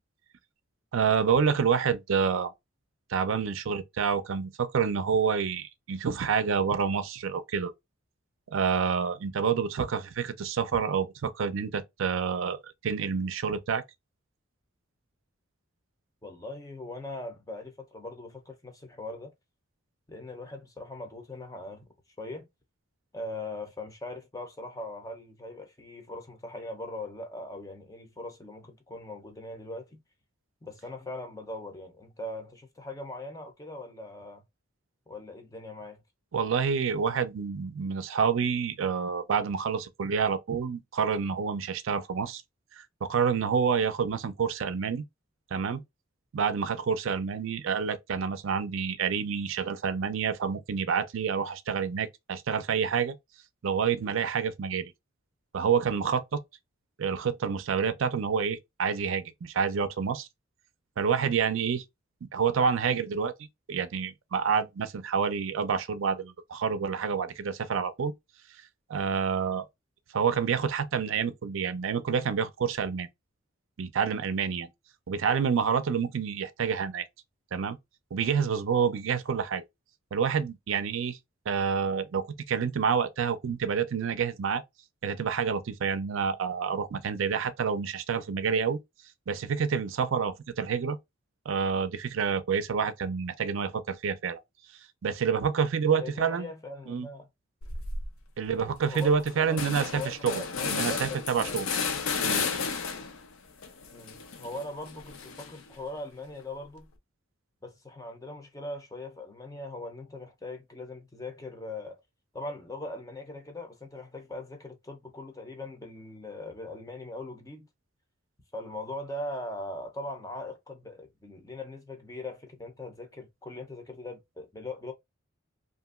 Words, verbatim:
أه بقول لك الواحد آه، تعبان من الشغل بتاعه، وكان بيفكر إن هو ي- يشوف حاجة برا مصر أو كده. أه أنت برضه بتفكر في فكرة السفر، أو بتفكر إن أنت ت- تنقل من الشغل بتاعك؟ والله هو انا بقالي فتره برضو بفكر في نفس الحوار ده. لان الواحد بصراحه مضغوط هنا شويه. آه، فمش عارف بقى بصراحه هل هيبقى في فرص متاحه هنا بره ولا لا، او يعني ايه الفرص اللي ممكن تكون موجوده هنا دلوقتي. بس انا فعلا بدور، يعني انت انت شفت حاجه معينه او كده ولا ولا ايه الدنيا معاك؟ والله واحد من أصحابي أه بعد ما خلص الكلية على طول قرر إن هو مش هيشتغل في مصر، فقرر إن هو ياخد مثلا كورس ألماني. تمام. بعد ما خد كورس ألماني قال لك أنا مثلا عندي قريبي شغال في ألمانيا، فممكن يبعت لي أروح أشتغل هناك، أشتغل في أي حاجة لغاية ما ألاقي حاجة في مجالي. فهو كان مخطط الخطة المستقبلية بتاعته إن هو إيه، عايز يهاجر، مش عايز يقعد في مصر. فالواحد يعني إيه، هو طبعا هاجر دلوقتي، يعني قعد مثلا حوالي أربع شهور بعد التخرج ولا حاجة، وبعد كده سافر على طول. آه فهو كان بياخد حتى من أيام الكلية، يعني من أيام الكلية كان بياخد كورس ألماني، بيتعلم ألماني يعني، وبيتعلم المهارات اللي ممكن يحتاجها هناك. تمام. وبيجهز باسبوع وبيجهز كل حاجة. فالواحد يعني إيه، آه لو كنت اتكلمت معاه وقتها وكنت بدأت إن أنا أجهز معاه، كانت هتبقى حاجة لطيفة، يعني إن أنا آه، أروح مكان زي ده حتى لو مش هشتغل في مجالي أوي. بس فكرة السفر أو فكرة الهجرة، آه دي فكرة كويسة، الواحد كان محتاج إن هو يفكر فيها فعلا. بس اللي بفكر فيه دلوقتي هي دي فعلا. حقيقه فعلا ان مم، انا اللي بفكر فيه هو دلوقتي فعلا هو إن أنا هو أسافر شغل، إن أنا أسافر تبع شغل. هو انا برضو كنت بفكر في حوار المانيا ده برضو. بس احنا عندنا مشكلة شوية في ألمانيا، هو إن أنت محتاج لازم تذاكر. آه، طبعا اللغة الألمانية كده كده، بس أنت محتاج بقى تذاكر الطب كله تقريبا بال... بالألماني من أول وجديد. فالموضوع ده طبعا عائق ب... ب- لينا بنسبة كبيرة، فكرة إن أنت هتذاكر كل اللي أنت ذاكرته ده ب- بلغة بلغة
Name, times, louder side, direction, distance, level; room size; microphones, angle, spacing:
voice 1, 0.9-2.5 3.1-7.7 8.5-13.8 36.3-42.4 42.7-45.0 45.5-45.8 46.3-53.2 53.6-54.9 55.5-56.4 57.0-60.3 61.0-61.8 62.3-63.3 63.7-68.1 68.9-69.7 70.1-73.1 73.8-74.7 75.1-77.0 77.5-77.8 78.1-79.6 80.1-81.2 81.5-84.6 85.0-88.8 89.3-91.0 91.5-94.4 95.0-96.5 96.9-97.1 98.4-101.7 102.2-102.4, right 6 dB, 70° right, 0.4 m, -28 dB
voice 2, 16.2-19.3 20.1-21.9 22.2-22.5 23.1-30.0 30.6-34.4 35.1-36.0 95.9-97.3 98.9-101.6 103.9-106.9 107.6-112.0 112.3-117.7 118.5-124.9, left 2 dB, 15° left, 0.5 m, -40 dB
sound 1, 97.6-98.1 98.5-98.6 98.8-103.2 103.6-105.7, left 5 dB, 85° left, 0.6 m, -33 dB
2.8 x 2.5 x 2.4 m
head